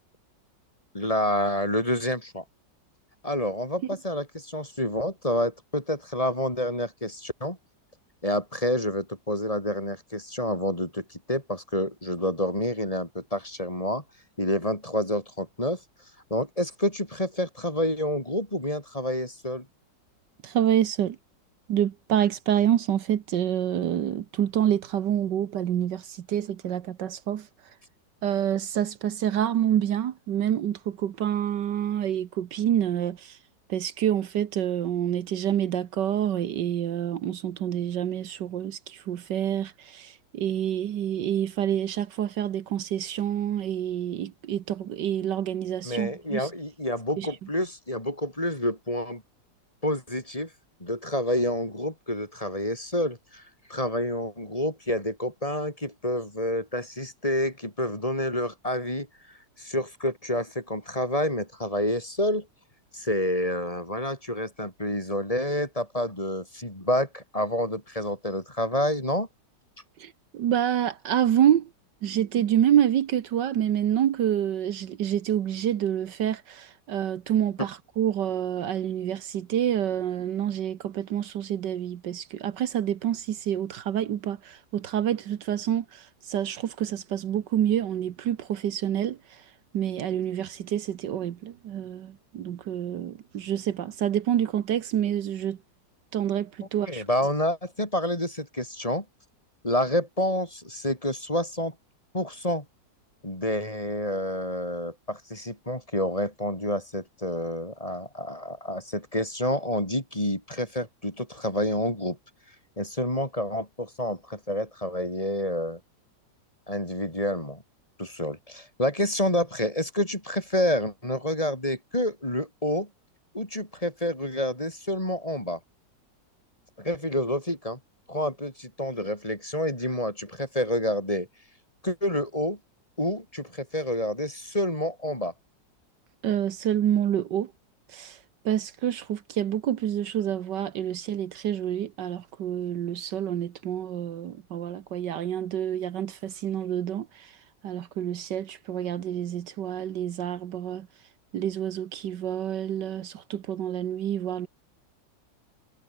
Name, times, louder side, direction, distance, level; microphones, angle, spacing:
voice 1, 0.9-2.4 3.2-7.6 8.2-14.0 14.4-15.8 16.3-19.7 45.8-49.2 49.8-50.5 50.8-53.4 53.7-59.1 59.6-62.5 62.9-69.3 96.9-99.0 99.6-101.7 102.1-102.7 103.2-112.2 112.8-115.8 116.7-117.6 118.0-122.9 123.3-125.6 126.8-127.8 128.1-131.3 131.8-132.6 133.0-135.3, left 1 dB, 20° left, 5.3 m, -28 dB
voice 2, 20.4-21.2 21.7-27.5 28.2-33.4 33.7-46.5 47.2-47.3 70.0-71.7 72.0-89.2 89.7-95.6 96.1-97.0 136.2-137.5 137.9-138.2 138.4-147.3 147.6-150.9 151.3-154.5, right 10 dB, 75° right, 1.6 m, -27 dB
omnidirectional pair, 1.9 m